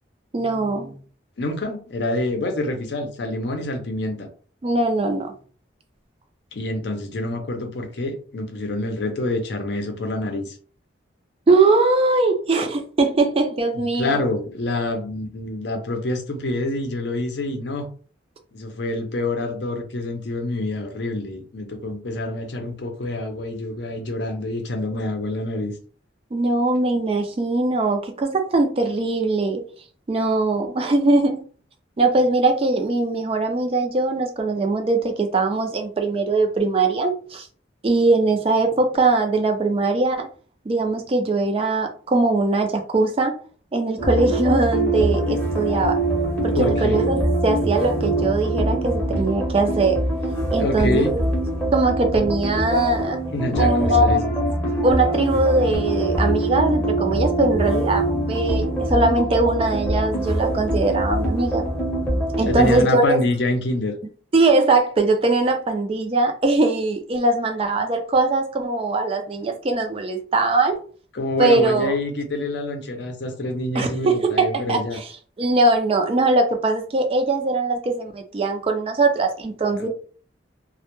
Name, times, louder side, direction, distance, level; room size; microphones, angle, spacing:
voice 1, 0.3-1.0 4.6-5.3 11.5-14.2 26.3-29.6 30.1-31.5 32.0-37.5 37.8-40.3 40.7-43.4 43.7-46.0 46.4-50.0 50.5-51.1 51.7-53.2 53.6-54.2 54.8-61.7 62.4-63.2 64.3-70.8 71.4-71.9 73.7-75.1 75.4-79.9, right 2 dB, 30° right, 0.3 m, -21 dB
voice 2, 1.4-4.3 6.5-10.5 13.8-17.9 18.5-25.7 46.5-47.0 50.6-51.1 53.3-54.3 62.5-64.0 71.1-75.0 79.8-79.9, left 1 dB, 60° left, 0.5 m, -26 dB
sound 1, 44.0-62.8, right 1 dB, 10° left, 0.7 m, -23 dB
2.1 x 2.1 x 2.9 m
head